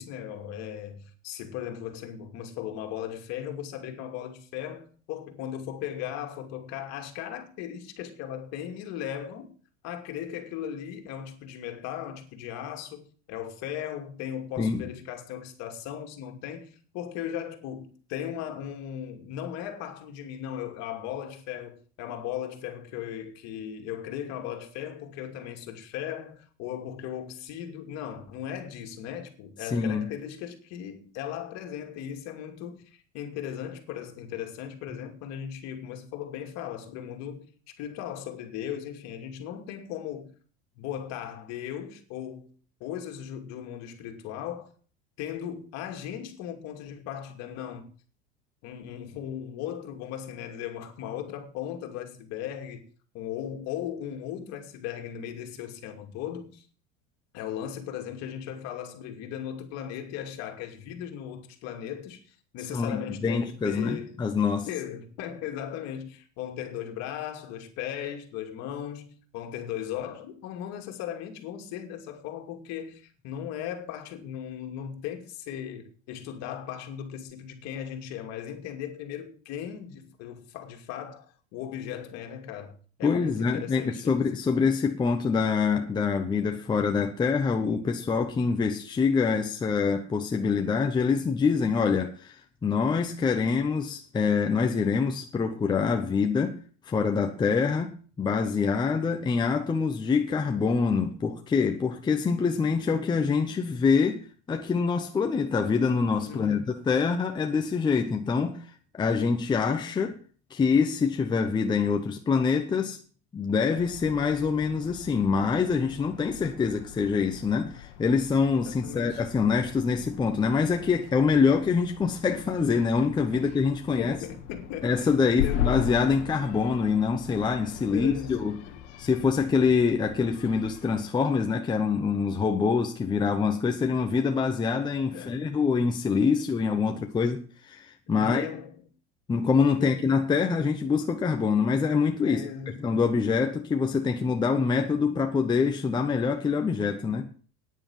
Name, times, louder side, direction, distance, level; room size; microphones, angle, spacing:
voice 1, 0.0-9.5 9.8-37.5 37.8-40.3 40.8-42.5 42.8-44.7 45.2-47.9 48.6-52.8 53.1-56.7 57.3-64.1 64.7-84.2 106.2-106.7 118.6-119.2 123.3-123.6 123.9-125.1 125.4-125.9 127.9-128.8 135.1-135.5 136.3-136.5 138.1-138.8 139.7-140.1 142.2-142.8, left 10 dB, 50° left, 2.6 m, -37 dB
voice 2, 29.7-30.1 62.7-64.7 83.0-96.6 96.9-108.6 108.9-110.2 110.5-113.0 113.3-124.2 124.8-128.6 129.0-138.5 139.3-142.4 142.8-147.3, left 5 dB, 15° left, 0.8 m, -25 dB
sound 1, 113.8-131.0, left 12 dB, 80° left, 1.4 m, -39 dB
9.7 x 8.8 x 7.4 m
supercardioid pair, 145°, 34 cm